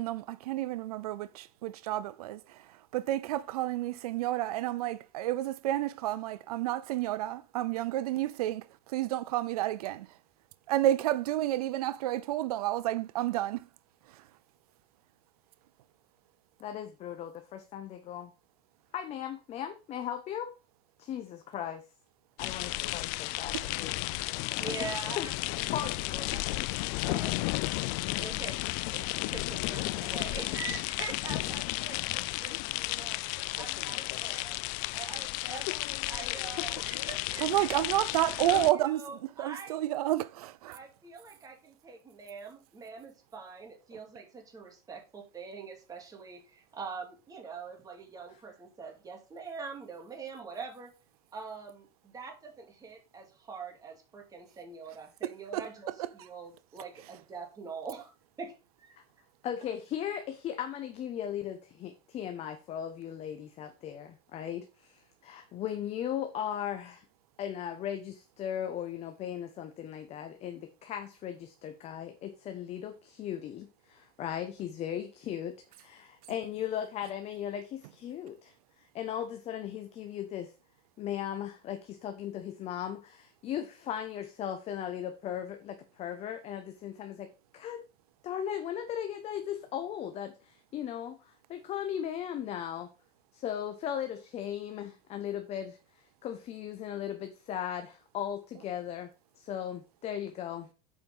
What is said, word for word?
I can't even remember which, which job it was, but they kept calling me Señora, and I'm like, it was a Spanish call. I'm like, I'm not Señora. I'm younger than you think. Please don't call me that again. And they kept doing it even after I told them. I was like, I'm done. That is brutal. The first time they go, hi, ma'am. Ma'am, may I help you? Jesus Christ. I wanted to fight so fast. Yeah. I'm like, I'm not that old. I'm, I'm still young. I feel like I can take ma'am. Ma'am is fine. It feels like such a respectful thing, especially, um, you know, if like a young person says, yes, ma'am, no, ma'am, whatever. Um, that doesn't hit as hard as frickin' Señora. Señora just feels like a death knell. Okay, here, here, I'm going to give you a little t- TMI for all of you ladies out there, right? When you are in a register or, you know, paying or something like that, and the cash register guy, it's a little cutie, right? He's very cute. And you look at him and you're like, he's cute. And all of a sudden he's give you this, ma'am, like he's talking to his mom. You find yourself in a little pervert, like a pervert. And at the same time, it's like, God darn it, when did I get that this old? That, you know, they're calling me ma'am now. So feel a little shame, a little bit confused and a little bit sad all together. So there you go.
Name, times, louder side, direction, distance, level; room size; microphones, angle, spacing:
voice 1, 0.0-10.2 10.7-13.7 14.0-14.3 23.5-23.6 37.4-40.8 55.2-55.6 56.0-56.1, right 14 dB, 90° right, 0.6 m, -31 dB
voice 2, 16.6-18.3 18.9-20.5 21.0-21.8 22.4-23.9 24.8-24.9 25.2-25.3 25.7-26.1 59.0-59.1 59.4-67.0 67.4-80.5 81.0-87.8 88.2-92.9 93.3-99.1 99.4-100.7, left 10 dB, 35° left, 1.0 m, -37 dB
sound 1, 22.4-38.7, left 21 dB, 55° left, 0.4 m, -33 dB
voice 3, 24.6-26.6 27.0-27.6 28.2-37.5 38.9-39.8 40.7-50.9 51.3-58.1 58.4-58.9, right 5 dB, 20° right, 2.5 m, -44 dB
7.2 x 5.1 x 5.5 m
supercardioid pair, 140°, 19 cm